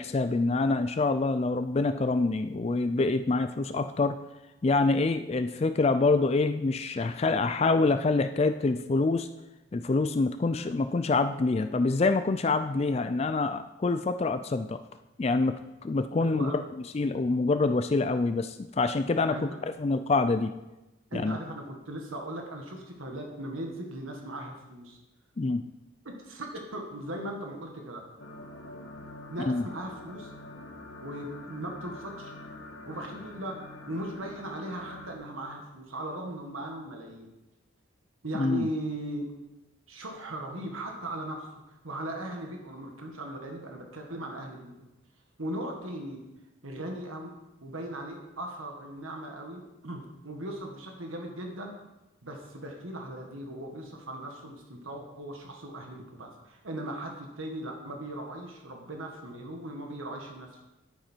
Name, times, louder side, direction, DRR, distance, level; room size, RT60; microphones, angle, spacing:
voice 1, 0.0-4.2 4.6-9.3 9.7-14.8 15.2-16.6 16.9-19.5 19.8-20.5 21.1-21.4 25.4-25.6 29.5-29.6 38.3-38.7, left 3 dB, 30° left, 10 dB, 0.3 m, -26 dB
voice 2, 16.2-16.7 19.3-19.6 21.1-25.0 26.0-28.0 29.3-30.3 31.0-32.3 32.8-33.6 33.8-37.3 38.2-39.3 39.9-44.9 45.4-46.2 46.6-47.3 47.6-51.7 52.2-60.6, right 1 dB, 85° right, 2 dB, 1.7 m, -38 dB
sound 1, 28.2-35.2, left 2 dB, 75° left, 1.7 m, -45 dB
10.5 x 9.2 x 4.4 m, 1.0 s
head